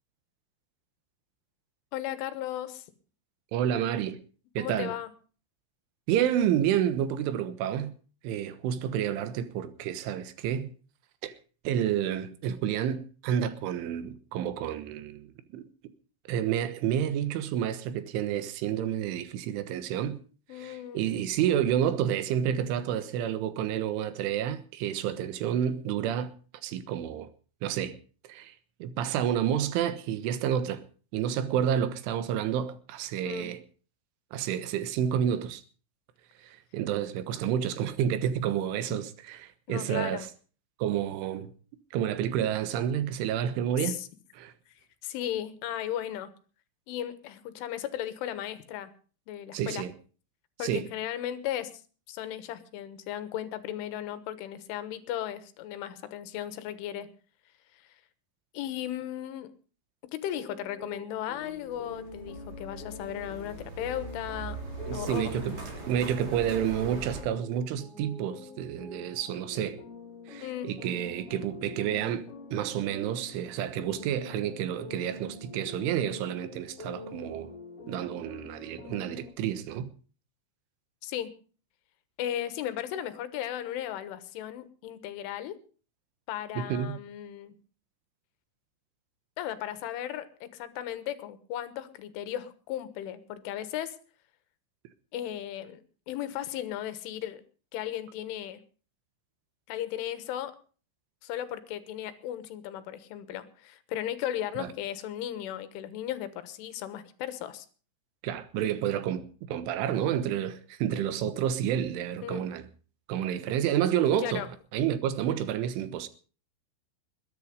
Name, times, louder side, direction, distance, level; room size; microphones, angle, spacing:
voice 1, 1.9-2.9 4.6-5.1 20.5-21.0 33.3-33.5 39.7-40.3 43.8-44.1 45.0-46.3 46.9-48.9 49.3-49.9 50.6-51.7 52.1-57.1 58.5-59.5 60.1-64.6 64.9-65.7 70.4-70.7 81.0-81.3 82.2-85.6 86.3-87.6 89.4-94.0 95.1-95.8 96.1-97.4 97.7-98.6 99.7-100.5 101.2-107.7 112.2-112.4 114.2-114.5, left 11 dB, 80° left, 3.8 m, -36 dB
voice 2, 3.5-4.2 4.6-4.9 6.1-7.9 8.2-10.7 11.2-11.3 11.7-15.3 15.5-15.7 16.3-20.2 20.5-26.3 26.6-27.3 27.6-28.0 28.2-28.5 28.8-30.8 31.1-33.6 34.3-35.6 36.4-40.3 40.8-41.5 41.9-44.0 44.3-44.5 49.5-49.9 50.6-50.9 64.9-65.6 65.9-69.8 70.3-77.5 77.9-79.9 86.6-87.0 104.6-104.7 108.2-112.7 113.1-114.5 114.7-116.1, right 10 dB, 80° right, 3.7 m, -29 dB
sound 1, 60.3-79.3, left 3 dB, 45° left, 4.3 m, -46 dB
sound 2, 61.4-67.2, right 3 dB, 35° right, 4.7 m, -41 dB
21.5 x 10.5 x 5.3 m
omnidirectional pair, 5.6 m